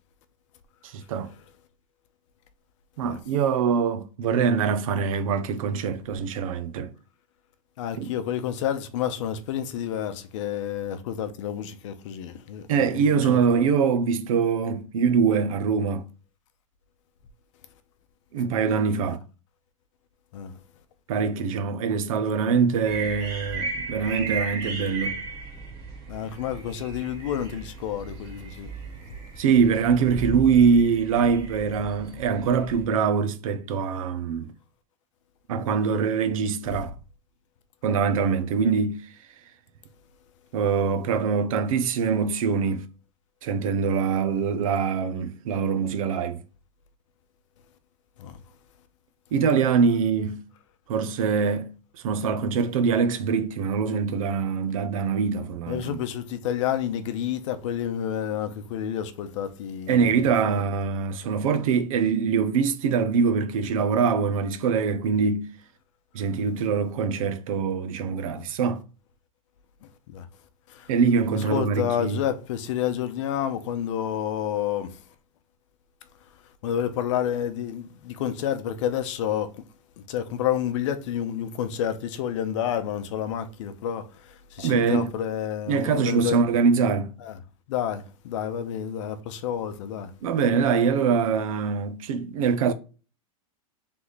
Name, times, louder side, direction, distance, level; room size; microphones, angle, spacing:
voice 1, 0.8-1.3 3.0-6.9 8.0-8.1 12.7-16.0 18.3-19.2 21.1-25.2 29.4-34.5 35.5-36.9 37.8-39.0 40.5-42.9 43.4-46.4 49.3-50.4 50.9-51.7 52.0-56.0 59.9-65.5 66.1-68.8 70.9-72.2 84.6-85.1 85.7-87.1 90.2-92.7, right 6 dB, 70° right, 0.7 m, -23 dB
voice 2, 7.8-12.6 12.9-13.7 19.1-19.2 20.3-20.5 26.1-28.7 48.2-48.3 55.7-60.6 70.1-70.2 71.3-74.9 76.6-79.5 80.1-84.0 84.6-86.6 87.2-87.4 87.7-90.1, left 9 dB, 60° left, 0.7 m, -29 dB
sound 1, 22.8-32.8, right 4 dB, 30° right, 1.4 m, -36 dB
3.4 x 3.2 x 3.9 m
supercardioid pair, 160°, 18 cm